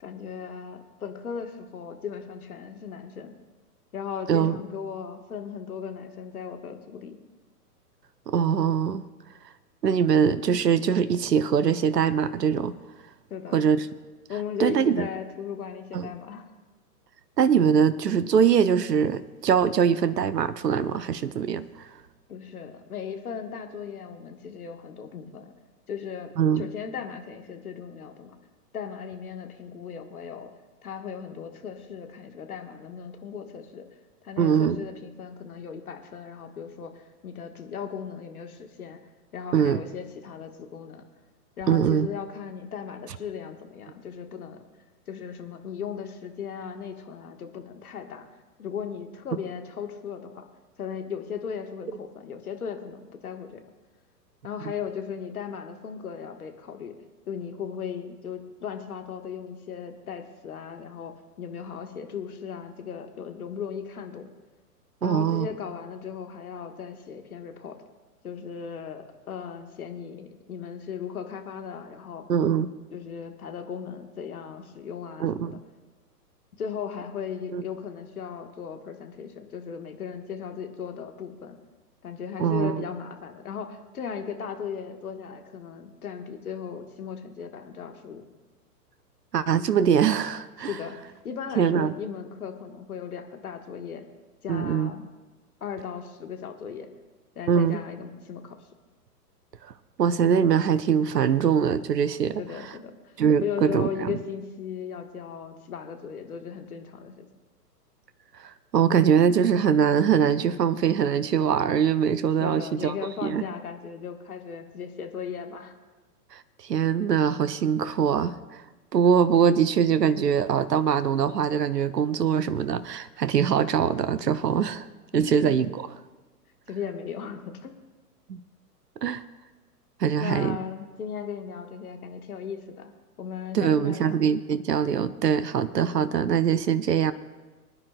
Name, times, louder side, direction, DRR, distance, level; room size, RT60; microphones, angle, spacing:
voice 1, 0.0-3.3 3.9-7.2 13.3-13.7 14.3-16.5 22.3-25.5 25.9-28.3 28.7-30.5 30.8-33.8 34.2-39.0 39.3-41.0 41.6-44.6 45.1-48.3 48.6-50.5 50.8-53.6 54.4-57.0 57.3-64.3 65.0-67.8 68.2-72.3 72.9-75.5 76.6-81.6 82.0-88.2 90.6-94.0 94.4-95.1 95.6-96.9 97.3-98.6 102.4-103.1 103.4-107.3 112.4-115.8 125.1-125.7 126.7-127.7 130.2-132.9 133.2-134.2, left 7 dB, 65° left, 5 dB, 1.4 m, -37 dB
voice 2, 8.3-9.0 9.8-12.7 13.5-13.9 14.6-15.0 15.9-16.1 17.4-21.9 26.4-26.7 34.4-34.8 39.5-39.8 41.7-42.1 65.0-65.5 72.3-72.7 75.2-75.5 77.5-77.6 82.4-82.8 89.3-90.7 91.6-91.9 94.5-94.9 97.5-97.8 100.0-102.4 103.2-104.1 108.4-112.9 113.2-113.4 116.3-118.6 118.9-124.9 125.1-125.9 128.3-128.4 129.0-129.2 130.0-130.6 133.5-137.1, right 8 dB, 80° right, 15 dB, 0.7 m, -23 dB
24.5 x 10.0 x 2.2 m, 1.2 s
figure-of-eight pair, 115°, 48 cm